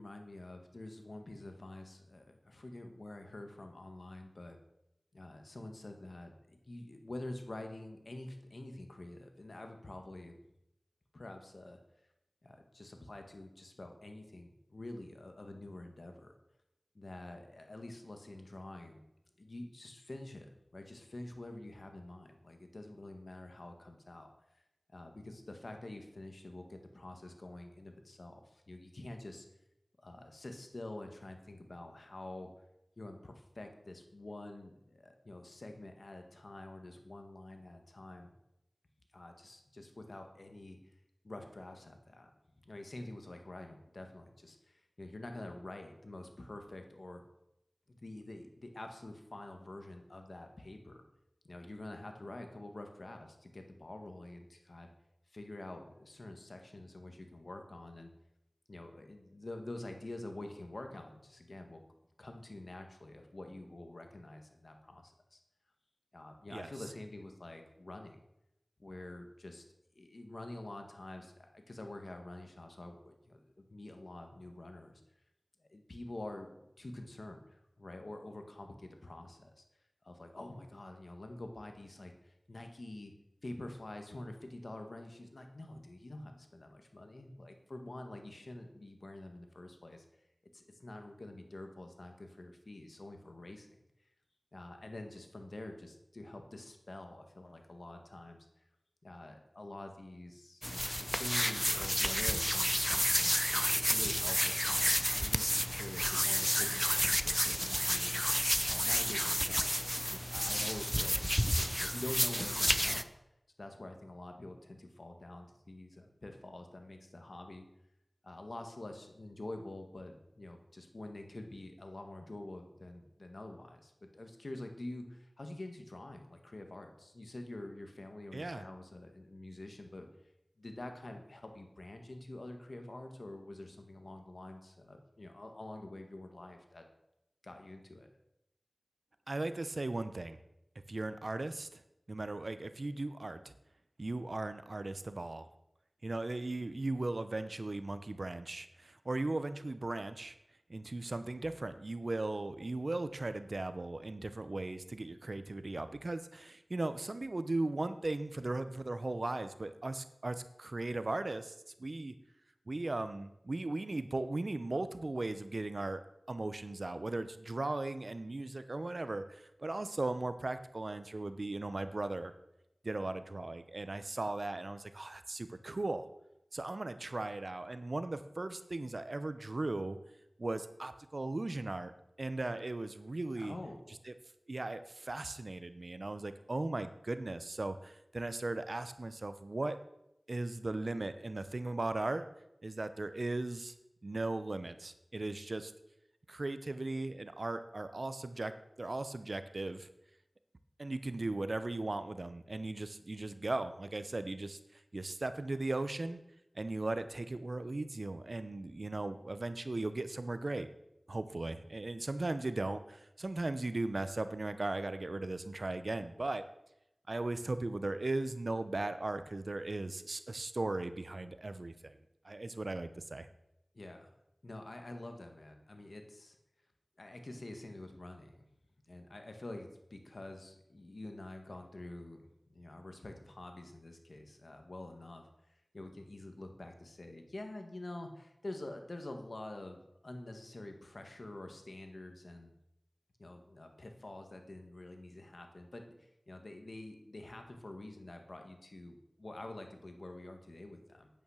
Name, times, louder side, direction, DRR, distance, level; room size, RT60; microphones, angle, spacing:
voice 1, 0.0-4.6 5.1-10.4 11.1-11.8 12.4-16.3 17.0-19.0 19.4-24.6 24.9-29.5 30.0-32.5 33.0-38.3 39.1-40.8 41.2-42.3 42.6-47.2 47.9-51.0 51.5-54.9 55.3-58.1 58.7-61.8 62.2-65.4 66.1-68.2 68.8-69.6 70.0-75.0 75.6-79.6 80.0-83.1 83.4-90.1 90.5-93.7 94.5-98.6 99.0-108.1 108.7-113.1 113.6-117.7 118.2-130.1 130.6-136.8 137.4-138.1 183.4-184.0 223.7-224.1 224.4-226.4 227.0-228.4 228.9-235.3 235.7-242.5 243.2-251.1, left 2 dB, 75° left, 5 dB, 1.7 m, -47 dB
sound 1, 100.6-113.0, equal, 5° left, 0.6 m, -31 dB
voice 2, 128.3-128.7 139.3-140.4 140.9-141.8 142.1-143.5 144.0-145.5 146.0-150.3 150.7-162.1 162.7-166.0 166.3-172.3 172.8-176.1 176.5-180.0 180.4-181.9 182.2-183.5 184.0-184.1 184.5-189.8 190.3-192.2 192.6-193.7 194.0-195.7 196.3-199.9 200.8-206.2 206.5-210.7 211.1-216.4 217.1-221.9 222.2-223.3, right 2 dB, 70° right, 11 dB, 0.8 m, -37 dB
9.2 x 8.9 x 6.4 m, 0.85 s
wide cardioid pair, 50°, 0 cm